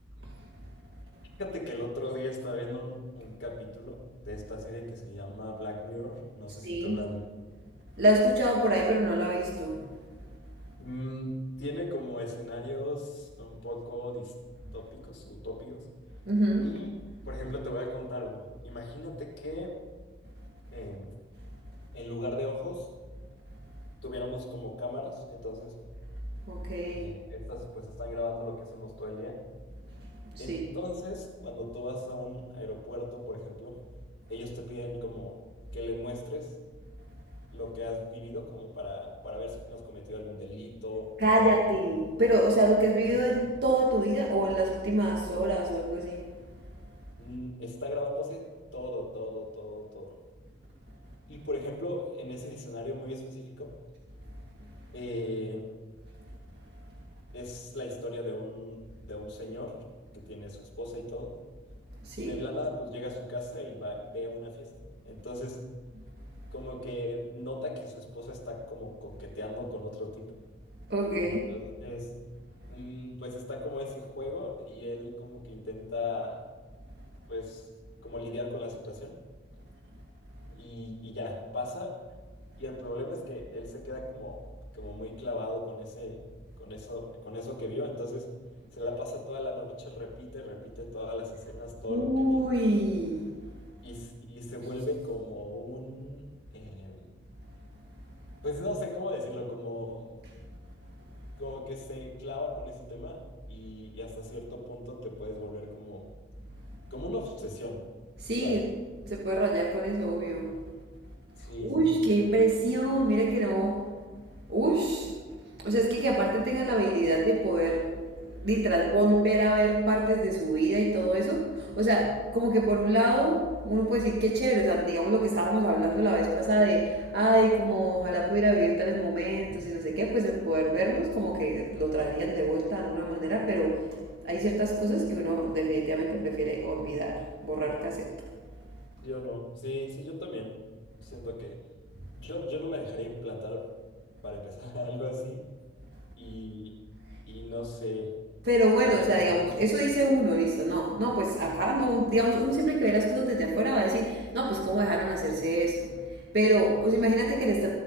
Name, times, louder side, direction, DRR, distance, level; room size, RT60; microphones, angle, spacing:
voice 1, 1.4-4.0 4.2-7.3 10.8-11.3 11.6-14.3 14.7-15.8 16.6-16.9 17.2-19.8 20.7-21.1 21.9-22.9 24.0-25.7 26.9-29.4 30.4-33.8 34.3-35.4 35.7-36.5 37.5-41.7 47.2-48.4 48.7-50.1 51.3-53.7 54.9-55.7 57.3-59.9 60.1-61.3 62.2-65.6 66.5-70.4 71.2-72.1 72.7-76.4 77.3-77.7 78.0-79.2 80.5-81.9 82.6-84.4 84.7-86.2 86.6-88.3 88.7-92.4 93.8-96.2 96.5-97.1 98.4-100.1 101.4-103.2 103.5-106.1 106.9-107.8 108.4-108.6 111.4-112.0 139.0-140.5 141.0-141.6 142.1-143.6 144.2-145.4 146.2-146.8 147.3-148.1 148.8-149.4, left 1 dB, 85° left, -2 dB, 6.1 m, -38 dB
voice 2, 6.6-7.0 8.0-9.8 16.3-16.7 26.5-27.1 30.3-30.6 41.2-46.3 62.0-62.4 70.9-71.4 91.9-93.3 108.2-108.6 109.1-110.6 111.6-113.9 114.5-115.1 115.6-117.9 118.3-138.1 148.5-155.9 156.3-157.7, right 1 dB, 60° right, -2 dB, 2.3 m, -26 dB
23.5 x 12.5 x 4.0 m, 1.5 s
head